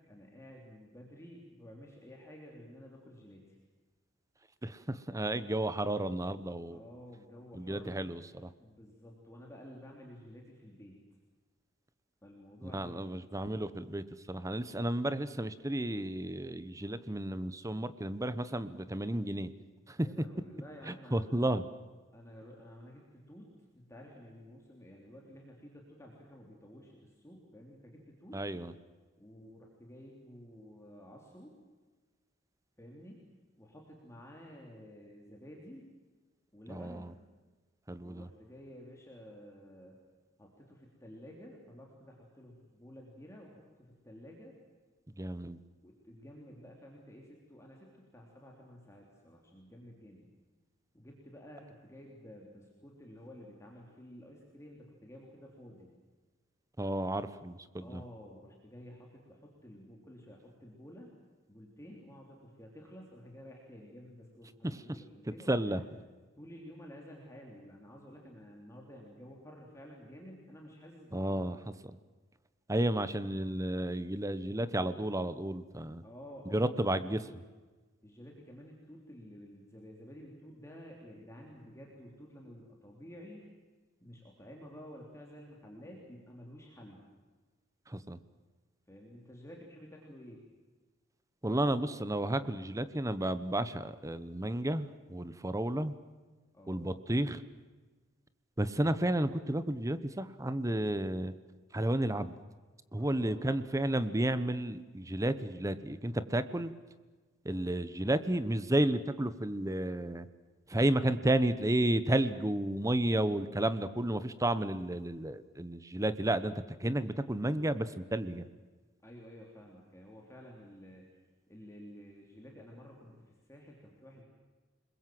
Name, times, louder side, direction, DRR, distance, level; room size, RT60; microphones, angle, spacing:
voice 1, 0.1-3.6 6.7-8.0 8.6-11.0 12.2-13.2 20.0-21.5 22.1-28.4 29.2-31.5 32.8-33.2 33.6-35.8 36.5-37.2 38.0-40.0 40.4-44.5 45.8-50.3 50.9-55.9 57.8-61.1 61.5-65.8 66.4-71.5 72.9-73.0 76.0-77.4 78.0-83.5 84.0-87.0 88.9-90.4 96.5-97.0 103.0-103.6 119.0-121.0 121.5-124.2, equal, 15° left, -1 dB, 3.3 m, -52 dB
voice 2, 4.6-6.8 7.5-8.5 12.6-19.5 19.9-20.0 20.9-21.6 28.3-28.7 36.7-37.1 37.9-38.3 45.2-45.6 56.8-58.0 64.6-64.8 65.5-65.8 71.1-71.6 71.8-72.0 72.7-76.0 76.5-77.2 87.9-88.2 91.4-95.9 96.7-97.4 98.6-101.3 101.7-102.3 102.9-106.7 107.4-110.3 110.7-118.4, right 1 dB, 15° right, 13 dB, 1.0 m, -32 dB
29.0 x 21.5 x 7.7 m, 1.3 s
head